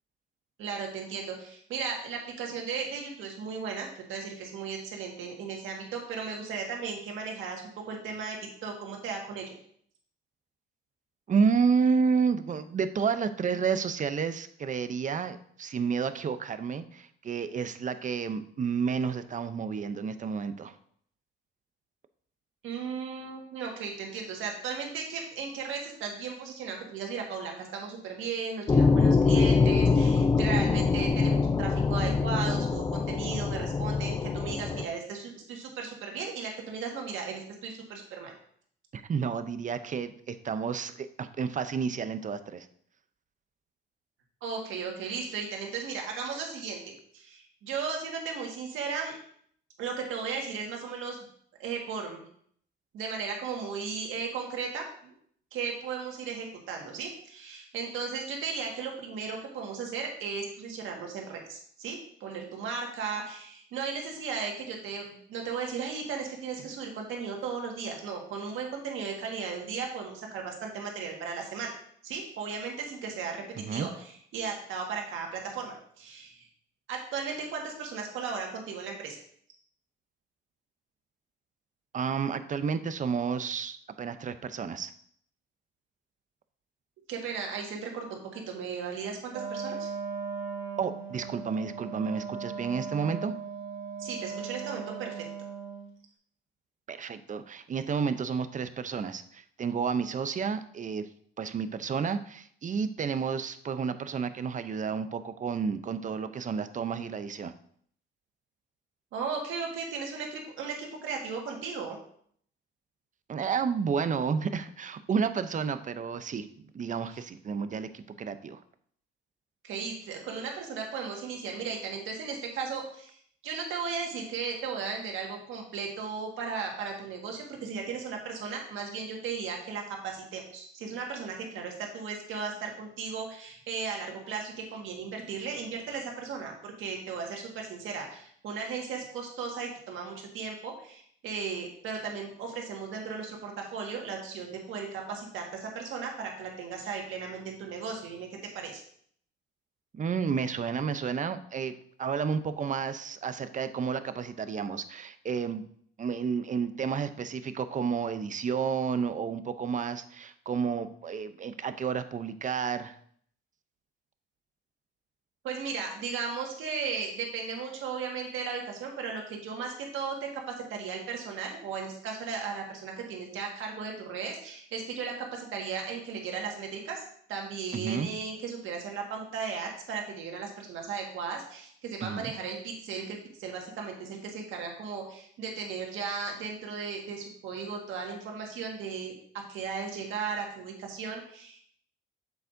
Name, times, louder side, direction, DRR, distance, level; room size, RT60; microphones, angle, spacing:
voice 1, 0.6-8.4 8.6-9.5 22.6-38.3 44.4-46.8 47.1-49.2 49.8-51.2 51.6-52.2 52.9-55.1 55.5-71.8 72.0-73.4 73.7-76.5 76.9-79.2 87.1-89.9 94.0-95.2 109.1-112.0 119.6-123.2 123.4-148.3 148.5-148.8 165.4-177.0 177.3-189.1 189.5-191.6, right 5 dB, 90° right, 1 dB, 1.7 m, -36 dB
voice 2, 11.3-20.7 38.9-42.7 73.6-73.9 81.9-84.9 90.8-93.3 96.9-101.1 101.4-107.5 113.3-118.6 149.9-151.7 152.0-155.7 156.0-163.0 177.7-178.1 182.0-182.3, right 6 dB, 40° right, 11 dB, 0.6 m, -31 dB
sound 1, 28.7-34.8, left 4 dB, 20° left, 0.3 m, -24 dB
Wind instrument woodwind instrument, 89.3-95.9, right 6 dB, 75° right, 1.3 m, -38 dB
7.9 x 7.0 x 2.6 m, 0.62 s
cardioid pair, 90°, 20 cm